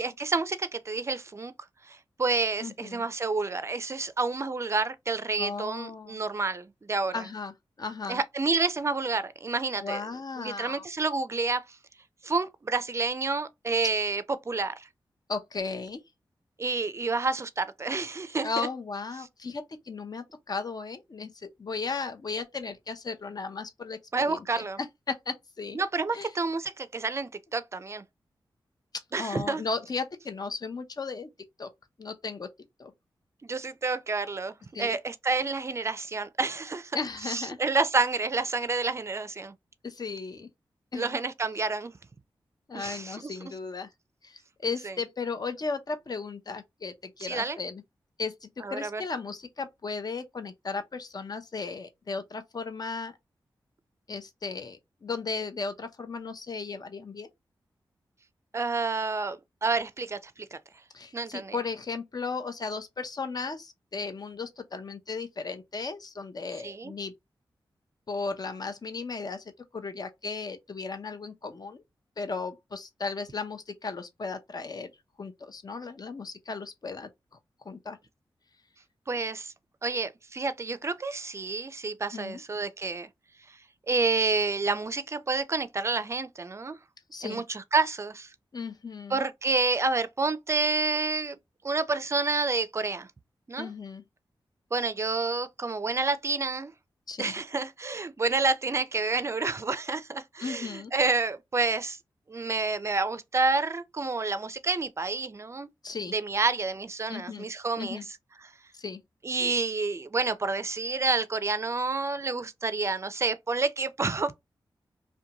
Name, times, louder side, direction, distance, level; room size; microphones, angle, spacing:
voice 1, 0.0-1.5 1.9-7.2 8.1-10.0 10.4-11.6 12.2-14.9 16.6-18.7 24.1-24.8 25.7-28.0 29.1-29.6 33.4-37.0 37.2-39.5 40.9-41.9 42.7-43.3 44.8-44.9 47.2-47.6 48.6-49.0 58.5-60.6 61.1-61.6 66.6-66.9 79.1-79.5 79.8-83.1 83.9-86.7 87.2-88.3 89.1-91.4 91.6-93.1 93.5-93.7 94.7-96.7 97.2-102.0 102.3-105.7 106.1-108.0 109.2-114.3, right 3 dB, 30° right, 0.4 m, -29 dB
voice 2, 2.6-3.0 5.4-6.2 7.1-8.2 9.8-10.8 15.3-16.0 18.4-25.8 26.1-26.3 29.2-31.3 31.6-31.7 32.0-32.5 32.8-32.9 34.7-35.0 36.9-37.6 39.8-40.5 40.9-41.2 42.7-43.9 44.2-47.8 48.2-53.1 54.1-57.3 60.9-67.1 68.1-69.4 69.7-71.8 72.2-74.9 75.2-77.1 77.7-78.0 82.1-82.4 87.1-87.4 88.5-89.3 93.6-94.0 97.1-97.3 100.4-100.9 105.8-106.1 107.1-107.4 107.8-108.0 108.7-109.0, left 4 dB, 45° left, 0.6 m, -35 dB
2.5 x 2.2 x 2.8 m
cardioid pair, 45°, 9 cm